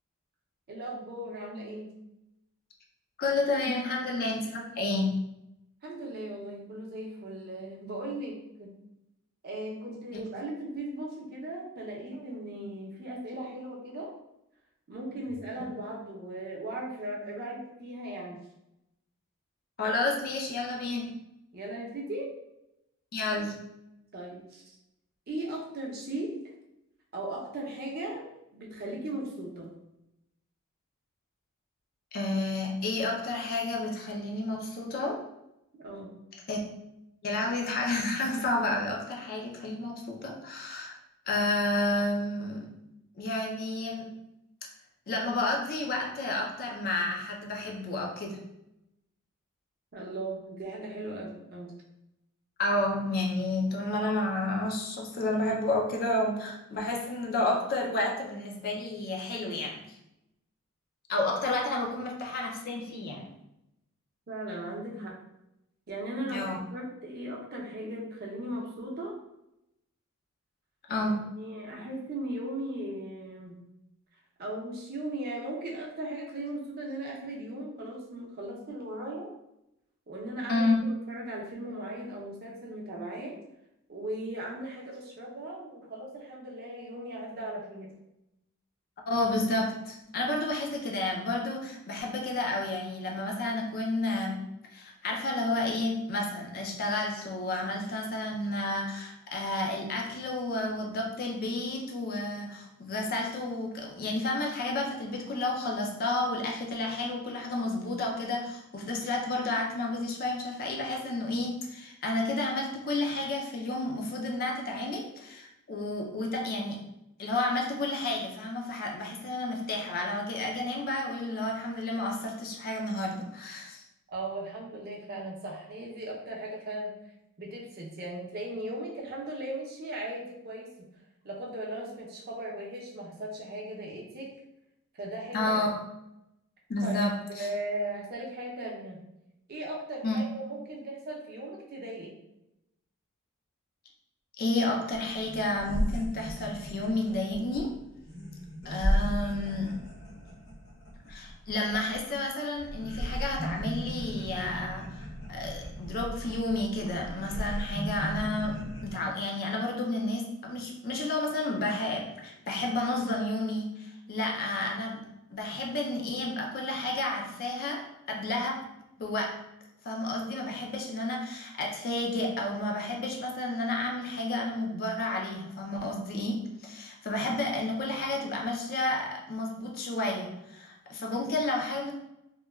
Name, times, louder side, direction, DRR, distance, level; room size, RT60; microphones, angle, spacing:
voice 1, 0.7-1.9 5.8-8.7 9.4-14.1 14.9-18.4 21.5-22.3 24.1-24.8 25.3-26.3 27.1-29.7 35.8-36.2 49.9-51.7 64.3-65.2 65.9-66.4 66.7-69.2 71.4-73.6 74.4-79.3 80.1-83.4 83.9-87.9 124.1-126.9 127.4-130.9 131.2-134.3 134.9-135.7 136.8-137.0 137.3-139.0 139.5-142.1, right 1 dB, 45° right, -1 dB, 0.5 m, -37 dB
voice 2, 3.2-5.2 19.8-21.1 23.1-23.5 32.1-35.2 36.5-36.6 37.2-40.9 41.3-42.7 43.2-44.1 45.1-48.4 52.6-60.0 61.1-63.3 66.3-66.6 70.9-71.2 80.5-80.8 89.1-94.4 94.7-116.8 117.2-123.8 135.3-135.8 136.7-137.5 140.0-140.2 144.4-147.7 148.6-149.7 151.1-165.0 165.3-168.6 169.0-169.3 169.8-181.9, left 2 dB, 40° left, 1 dB, 0.4 m, -31 dB
sound 1, 144.9-145.0 145.2-152.3 152.6-158.9, equal, 60° left, 0.8 m, -35 dB
3.0 x 2.2 x 2.2 m, 0.84 s
head